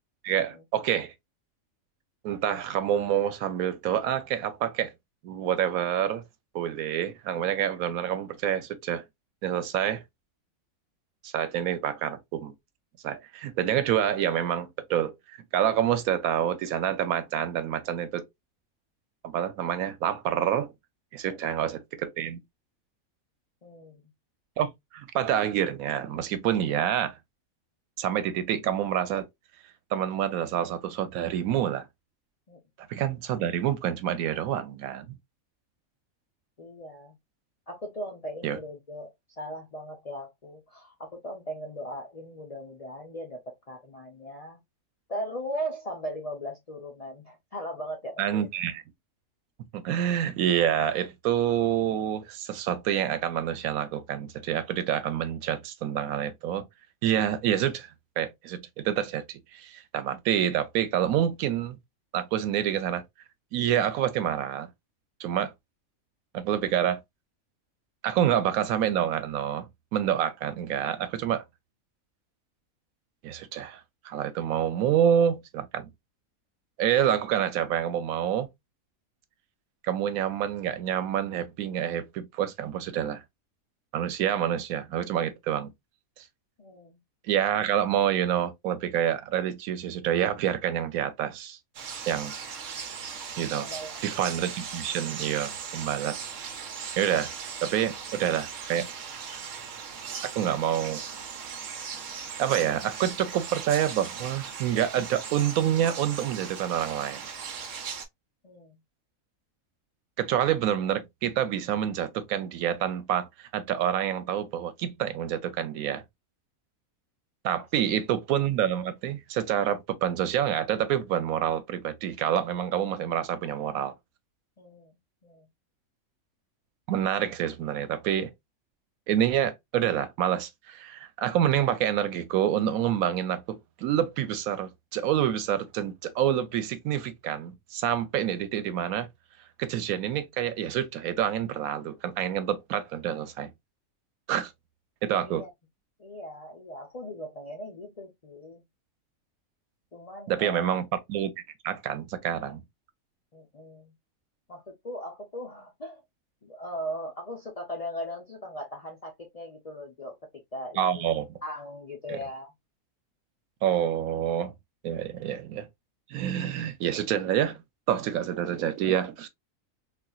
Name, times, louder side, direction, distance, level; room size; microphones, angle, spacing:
voice 1, 0.2-1.1 2.2-4.9 5.2-6.2 6.5-9.0 9.4-10.0 11.2-12.5 13.0-18.2 19.2-20.7 21.1-22.4 24.6-27.2 28.0-29.3 29.9-31.9 32.9-35.1 38.4-38.6 48.2-48.8 49.7-56.6 57.0-57.9 58.2-61.8 62.1-63.0 63.5-64.7 65.2-65.5 66.3-67.0 68.0-71.4 73.2-75.9 76.8-78.5 79.8-83.2 83.9-85.7 86.2-86.3 87.3-91.6 92.1-92.3 93.4-93.7 94.0-96.2 97.0-97.3 97.6-98.9 100.2-101.0 102.4-107.2 110.2-116.0 117.4-123.9 126.9-128.3 129.1-139.1 139.6-143.5 144.3-144.5 145.0-145.4 150.3-151.3 151.6-152.6 160.8-161.4 162.1-162.2 163.6-164.5 164.8-165.7 166.1-167.6 167.9-169.3, right 10 dB, 85° right, 1.1 m, -27 dB
voice 2, 21.2-21.6 23.6-24.1 32.5-32.6 36.6-37.2 37.7-44.6 45.1-48.5 86.6-87.0 93.5-94.0 108.4-108.8 124.6-124.9 125.2-125.5 145.2-145.5 146.0-148.6 149.9-150.7 153.3-153.9 154.5-156.0 156.4-160.2 160.5-161.0 161.4-162.5, equal, 55° left, 0.4 m, -38 dB
sound 1, 91.7-108.0, right 6 dB, 65° right, 1.0 m, -38 dB
4.1 x 2.4 x 2.3 m
omnidirectional pair, 1.5 m